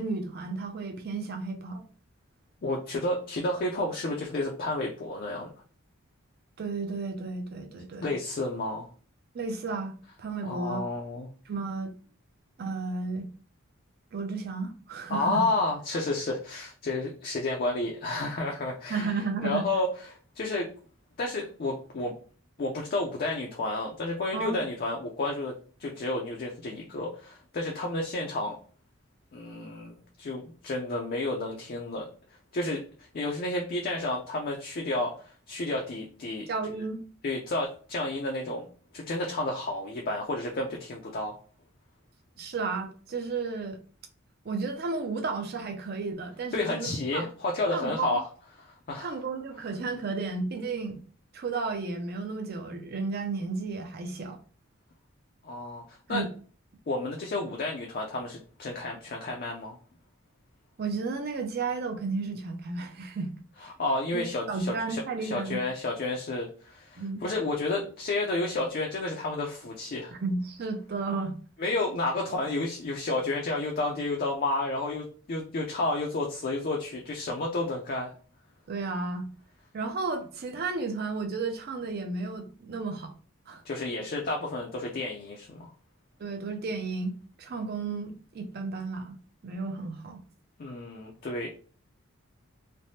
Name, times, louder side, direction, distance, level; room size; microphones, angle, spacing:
voice 1, 0.0-1.8 6.6-8.1 9.3-10.8 11.5-11.9 12.6-13.3 14.1-15.4 18.9-19.7 24.3-24.6 36.5-37.0 42.4-43.8 44.4-47.3 47.7-48.2 49.0-51.0 51.3-54.4 56.1-56.3 60.8-63.3 64.1-65.6 67.0-67.2 70.2-71.4 78.7-79.3 79.7-83.1 83.5-83.6 86.2-89.2 89.4-90.2, right 4 dB, 50° right, 0.4 m, -33 dB
voice 2, 2.6-5.5 8.0-8.9 10.4-11.3 15.1-20.7 21.2-22.1 22.6-25.5 25.8-28.6 29.3-32.1 32.5-36.5 37.2-38.7 38.9-41.4 46.5-48.3 48.6-49.1 55.4-56.2 56.9-59.8 63.6-70.2 71.6-78.1 83.6-85.7 90.6-91.5, left 2 dB, 45° left, 0.4 m, -31 dB
3.2 x 2.0 x 2.7 m
head